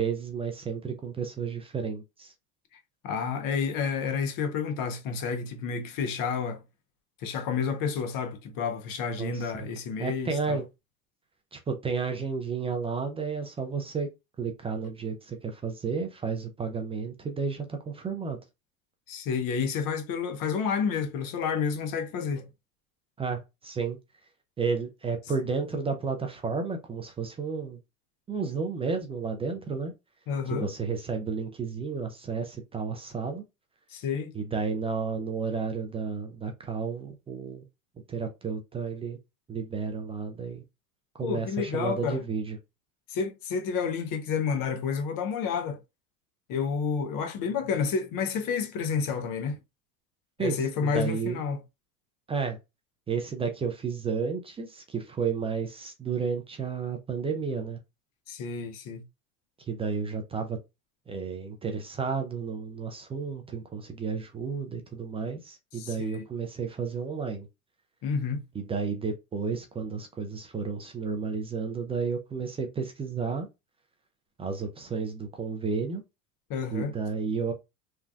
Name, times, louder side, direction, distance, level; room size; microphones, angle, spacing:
voice 1, 0.0-2.3 9.2-9.7 10.0-10.7 11.5-14.1 14.4-18.4 23.2-24.0 24.6-27.8 28.3-29.9 30.5-33.4 34.3-37.6 38.1-39.2 39.5-40.6 41.1-42.6 50.4-51.4 52.3-52.6 53.1-57.8 59.7-60.6 61.1-67.5 68.5-73.5 74.4-76.0 76.7-77.5, right 5 dB, 15° right, 0.3 m, -32 dB
voice 2, 3.0-6.6 7.2-10.6 19.1-22.5 30.3-30.7 33.9-34.3 41.2-42.2 43.1-45.8 46.5-49.6 50.4-51.6 58.3-59.0 65.7-66.2 68.0-68.4 76.5-76.9, left 6 dB, 45° left, 1.0 m, -30 dB
3.3 x 2.4 x 2.3 m
hypercardioid pair, 95°, 47 cm